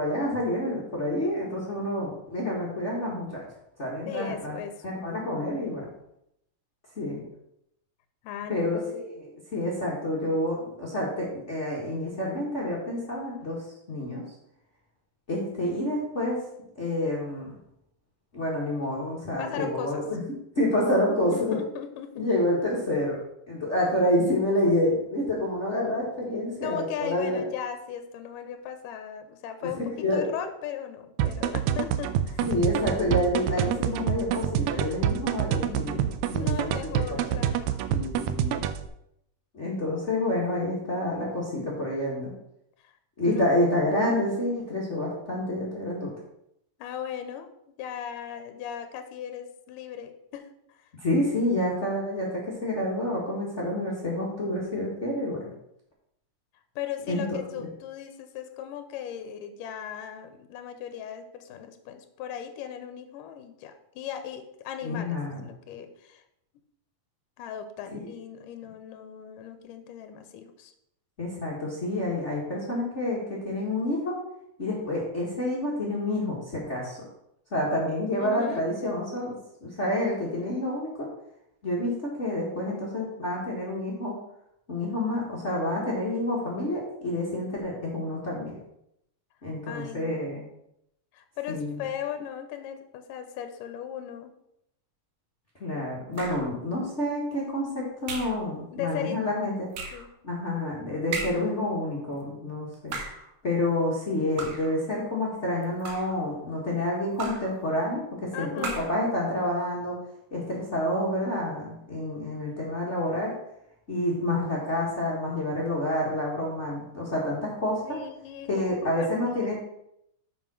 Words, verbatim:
vayan a salir por ahí, entonces uno, mira, me cuidan las muchachas, salen Sí, a, eso, a- eso. se van a comer y bueno, sí. Ah, no. Pero sí, sí, exacto. Yo, o sea, te- eh, inicialmente había pensado en dos niños. Este, y después, em, bueno, ni modo, o sea, Pasaron llegó, cosas. sí pasaron cosas, llegó el tercero. Entonces, ah, por ahí sí me leí, viste, como uno agarra experiencia Como que, y ay, bueno, todavía, ya, si esto no vuelve a pasar. O sea, fue un sí, poquito ya, error, pero no, pero no. sí, exacto, ya la hicimos medio posible, le dijimos adiós y, No, y es bueno, y mejor, todo. claro. Y entonces, bueno, ahí está la cosita por ahí anda. Y está, y está grande, sí, creció bastante, ya está grandote. Ah, bueno, ya, ya casi eres libre. Sí, sí, ya está, ya está que se gradúa, va a comenzar la universidad en octubre si Dios quiere, y bueno. Pero sí, lo que tú, Entonces, tú dices es como que ya la mayoría de personas, pues, por ahí tienen un hijo y ya. Y, a- y animales es lo ajá, que adoptan sí, y, y no, no, no quieren tener más hijos. exacto, sí, hay, hay personas que, que tienen un hijo y después ese hijo tiene un hijo, si acaso. O sea, también lleva la Ujú. tradición, o sea, o sea, el que tiene hijo único, yo he visto que después entonces van a tener un hijo, un hijo más, o sea, van a tener hijos, familia y deciden tener es uno también. Ay, no. Entonces, Pero es sí. feo, ¿no? Tener, o sea, ser solo uno. Claro, bueno, no sé qué concepto De ser, maneja in- la gente, sí. ajá, de, de ser hijo único, no sé, pero sí, eh, debe ser como extraño no, no tener a alguien como temporal, porque siempre los Ajá. papás están trabajando estresados, ¿verdad? En, en el tema laboral, y más la casa, más llevar el hogar, la broma, o sea, tantas cosas Sí, y que como a veces no tiene, compartir.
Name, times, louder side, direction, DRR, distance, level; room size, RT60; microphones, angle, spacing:
voice 1, 0.0-3.4 3.8-4.6 4.8-5.9 7.0-7.2 8.5-14.2 15.3-16.4 16.8-17.5 18.3-20.2 20.5-21.6 22.2-23.2 23.5-27.4 29.6-29.7 30.0-30.3 32.4-37.4 37.9-38.6 39.5-42.3 43.2-46.1 51.0-55.4 57.1-57.2 57.5-57.7 64.8-65.4 67.9-68.0 71.2-74.2 74.6-77.0 77.5-81.1 81.6-84.2 84.7-88.6 89.4-90.4 91.5-91.8 95.6-99.7 100.2-103.0 103.4-110.0 110.3-113.3 113.9-118.0 118.5-119.5, left 1 dB, 45° left, -4 dB, 0.9 m, -28 dB
voice 2, 4.1-4.7 8.2-8.7 19.4-20.0 21.3-22.2 26.6-32.5 36.4-37.8 42.8-43.0 43.2-43.7 46.8-47.5 47.8-50.9 56.8-66.2 67.4-70.7 78.2-78.6 89.7-90.4 91.1-94.3 98.7-99.3 99.9-100.1 108.3-109.0 117.8-119.5, left 9 dB, 80° left, 8 dB, 2.4 m, -37 dB
sound 1, 31.2-38.9, right 10 dB, 90° right, 2.3 m, -27 dB
sound 2, 96.1-96.6 98.1-98.5 99.7-100.1 101.1-101.6 102.7-103.3 104.4-104.8 105.6-106.2 107.2-107.6 108.6-109.0, right 4 dB, 60° right, 1.8 m, -36 dB
7.4 x 5.0 x 6.0 m, 0.78 s
omnidirectional pair, 3.9 m